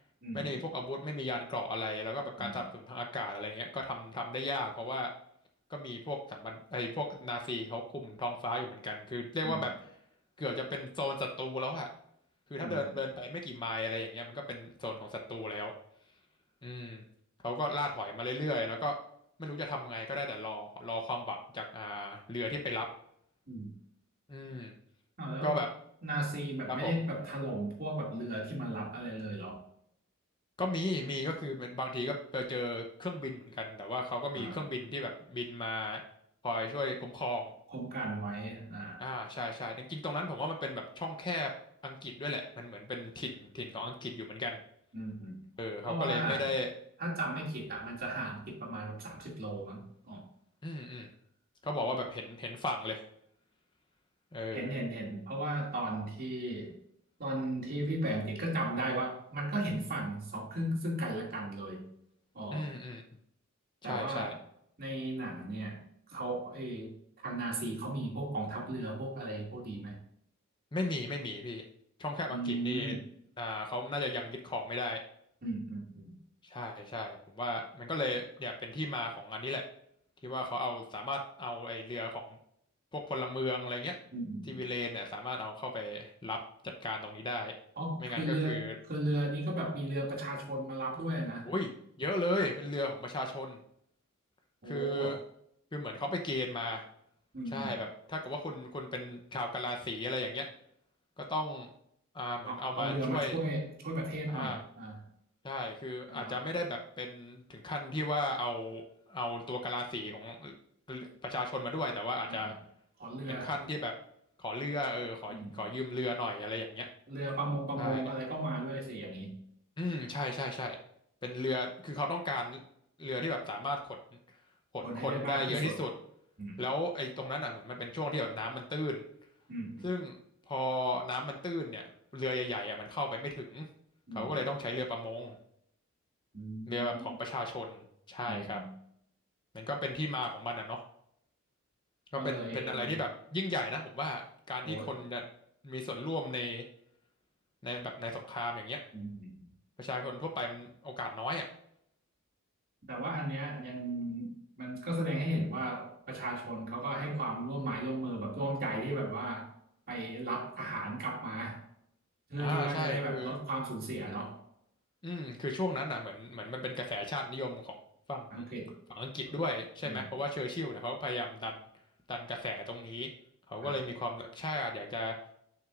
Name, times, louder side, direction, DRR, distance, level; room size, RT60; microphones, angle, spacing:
voice 1, 0.3-5.1 5.7-9.7 10.4-11.9 12.5-15.7 16.6-17.0 17.4-18.9 19.4-22.9 24.3-24.7 25.4-25.7 26.7-26.9 30.6-36.0 36.4-37.5 39.0-41.5 41.8-44.6 45.6-46.7 50.6-51.1 51.6-53.0 54.3-54.7 62.5-63.0 63.8-64.3 70.7-71.6 72.0-72.9 73.4-75.0 76.4-79.6 80.2-82.4 82.9-84.0 84.5-86.4 86.8-87.5 88.0-88.7 91.5-91.7 92.0-93.6 94.6-95.2 95.7-96.8 97.5-100.5 101.2-101.7 102.1-103.3 104.3-104.6 105.4-108.8 109.1-110.5 110.9-112.5 113.3-113.9 114.4-116.9 117.8-118.1 119.8-120.8 121.2-122.6 123.0-123.8 124.7-125.9 126.6-129.0 129.8-130.1 130.5-131.8 132.1-133.7 134.1-135.4 136.7-138.6 139.5-140.8 142.1-144.2 144.5-145.2 145.6-146.6 147.6-148.8 149.8-151.5 162.4-163.3 165.0-167.8 168.1-168.5 169.0-171.6 172.1-173.1 173.5-175.1, left 1 dB, 20° left, 3 dB, 0.7 m, -36 dB
voice 2, 25.2-25.6 26.0-29.6 34.3-34.6 37.7-39.0 44.9-45.4 45.9-46.5 47.0-50.2 54.5-56.7 57.2-61.9 62.3-62.7 63.8-64.4 64.8-65.8 66.1-67.0 67.2-70.0 72.3-73.0 75.4-76.1 84.1-84.6 87.8-91.5 94.6-95.1 97.3-97.8 102.5-105.0 106.1-106.4 112.2-112.5 113.0-113.6 115.3-115.6 117.1-119.4 124.8-125.8 126.4-126.6 129.5-129.9 134.1-134.4 136.3-137.2 138.3-138.7 142.2-143.0 144.6-144.9 148.9-149.3 152.9-159.5 159.9-161.6 162.3-164.4 168.3-168.7 169.3-169.4 169.9-170.1 173.6-173.8, right 1 dB, 45° right, -2 dB, 2.3 m, -36 dB
7.2 x 5.9 x 2.5 m, 0.71 s
head